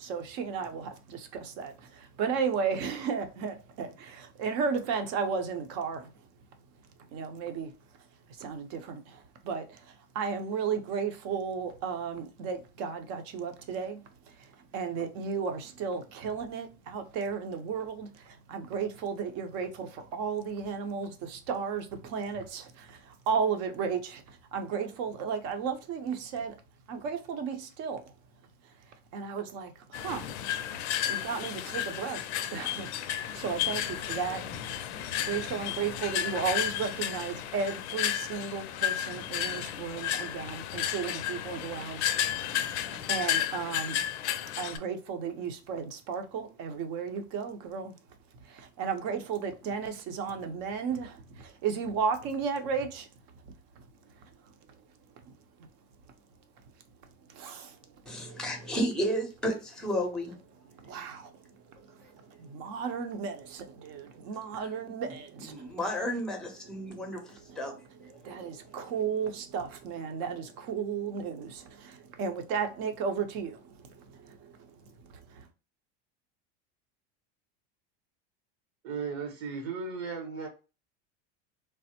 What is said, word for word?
So she and I will have to discuss that. But anyway, in her defense, I was in the car. You know, maybe I sounded different. But I am really grateful um, that God got you up today and that you are still killing it out there in the world. I'm grateful that you're grateful for all the animals, the stars, the planets, all of it, Rach. I'm grateful, like, I loved that you said, I'm grateful to be still. And I was like, huh, you got me to take a breath. So I thank you for that. Rachel, I'm grateful that you always recognize every single person in this room again, including people in the lounge. And um, I'm grateful that you spread sparkle everywhere you go, girl. And I'm grateful that Dennis is on the mend. Is he walking yet, Rach? He is, but slowly. Wow. Modern medicine, dude. Modern meds. Modern medicine, wonderful stuff. That is cool stuff, man. That is cool news. And with that, Nick, over to you. Uh, let's see, who do we have next?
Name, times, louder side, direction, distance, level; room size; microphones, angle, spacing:
voice 1, 0.0-6.1 7.1-7.7 8.4-9.2 9.4-9.6 10.1-14.0 14.7-23.0 23.3-24.2 24.5-26.5 26.9-28.0 29.1-30.3 31.1-32.2 32.5-34.4 34.7-34.8 35.3-42.0 42.5-42.7 43.1-44.0 44.6-47.9 48.5-53.1 57.3-57.7 60.8-61.3 62.4-65.6 68.2-73.6 74.2-74.5, right 6 dB, 50° right, 0.6 m, -34 dB
sound 1, 29.9-44.8, left 11 dB, 90° left, 0.5 m, -33 dB
voice 2, 58.1-60.4 64.6-64.7 65.0-67.8 68.1-68.2, equal, ahead, 0.6 m, -33 dB
voice 3, 78.8-80.5, right 5 dB, 80° right, 1.0 m, -36 dB
3.2 x 2.0 x 2.8 m
supercardioid pair, 145°, 33 cm